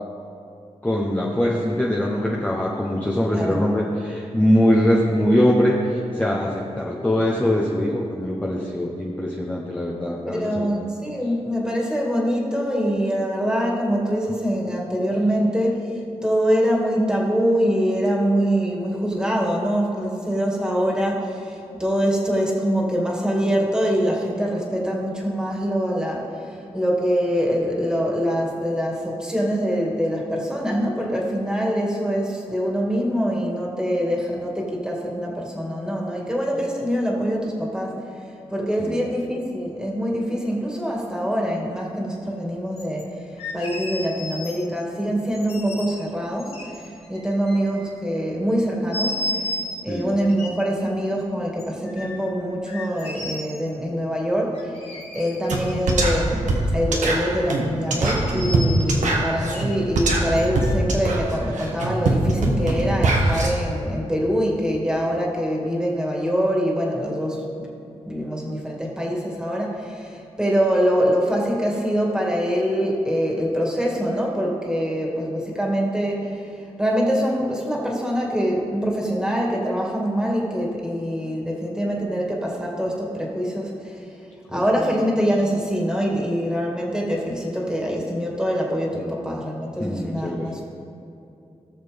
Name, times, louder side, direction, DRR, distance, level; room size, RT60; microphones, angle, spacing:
voice 1, 0.8-10.6 38.8-39.0 49.9-50.2 59.0-59.2 84.5-84.6 89.0-89.1 89.8-90.5, left 1 dB, 10° left, -4 dB, 1.1 m, -22 dB
voice 2, 3.3-3.6 10.3-38.1 38.5-49.2 49.8-67.7 68.1-76.5 76.8-84.0 84.5-90.6, equal, 5° right, -2 dB, 2.2 m, -24 dB
sound 1, 42.8-43.0 43.4-44.8 45.3-46.0 46.4-48.0 48.9-49.8 50.3-50.5 51.6-52.2 52.6-53.7 54.5-55.7 56.0-56.9 57.3-57.4 58.0-58.8 59.5-59.6 60.4-60.7, left 2 dB, 55° left, 2.5 m, -33 dB
sound 2, 55.5-55.6 55.9-63.5, right 2 dB, 90° right, 1.3 m, -22 dB
18.0 x 6.6 x 3.6 m, 2.7 s
cardioid pair, 75°, 12 cm